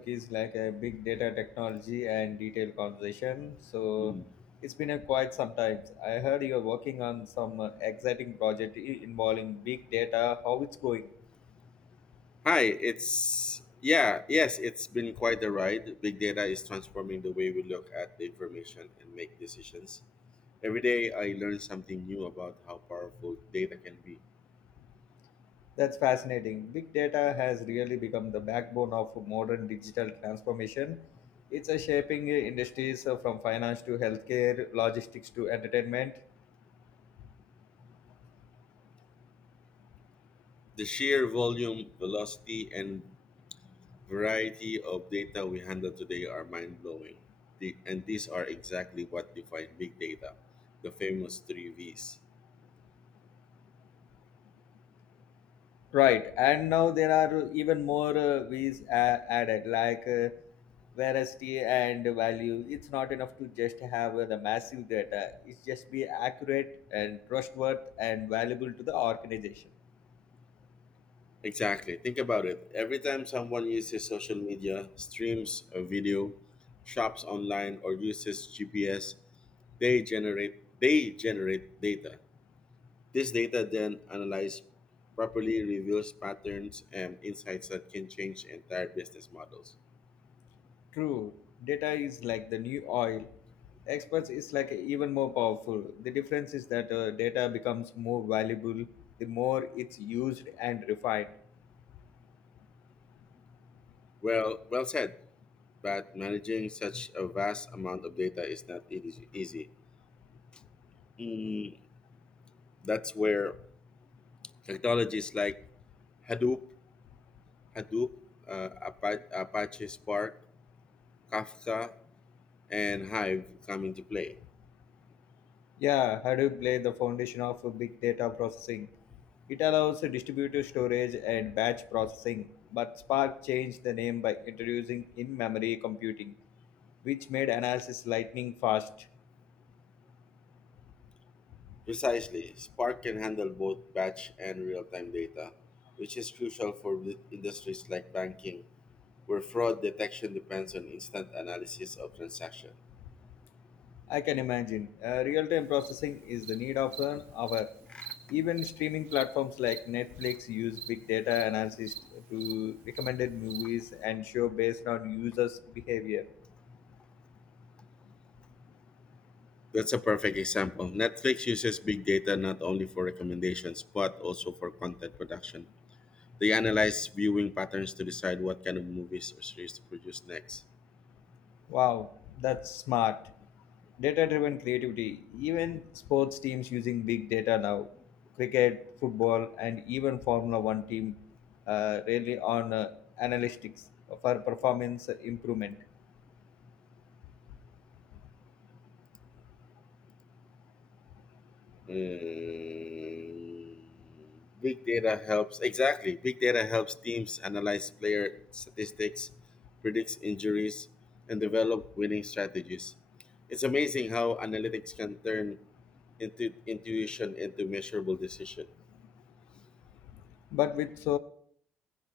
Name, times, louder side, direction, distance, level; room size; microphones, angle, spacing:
voice 1, 0.0-4.2 4.6-11.0 25.8-31.0 31.5-36.1 55.9-60.4 61.0-69.5 90.9-91.3 91.6-93.3 93.9-98.9 99.2-101.3 125.8-128.9 129.5-136.3 137.0-138.9 154.1-157.7 158.3-165.6 165.9-166.2 181.7-182.1 182.4-183.2 184.0-185.8 186.1-187.9 188.4-191.1 191.7-193.7 194.1-195.7 220.5-221.2, left 13 dB, 85° left, 0.6 m, -31 dB
voice 2, 12.4-20.0 20.6-24.2 40.8-43.0 44.1-47.1 47.6-49.3 49.5-50.3 50.8-52.2 71.4-76.3 76.9-79.1 79.8-80.5 80.8-82.2 83.1-84.6 85.2-89.6 104.2-105.1 105.8-109.7 111.2-111.7 112.8-113.5 114.7-115.6 116.3-116.6 117.7-118.1 118.5-120.3 121.3-121.9 122.7-124.3 141.9-145.5 146.0-148.6 149.3-152.7 157.9-158.1 169.7-175.7 176.4-180.6 201.9-203.9 204.6-209.3 209.8-210.9 211.3-212.9 213.5-215.6 216.2-218.7, left 4 dB, 25° left, 0.5 m, -33 dB
Cricket, 155.8-155.9 156.4-156.5 156.9-157.0 157.5-157.6 158.0-158.1 158.6-158.7 159.1-159.2 159.7-159.8 160.2-160.3 160.8-160.9 161.3-161.4 161.9-162.0 162.4-162.5 163.0-163.1 163.5-163.6, right 13 dB, 80° right, 1.1 m, -40 dB
16.0 x 10.5 x 3.5 m
cardioid pair, 90°, 4 cm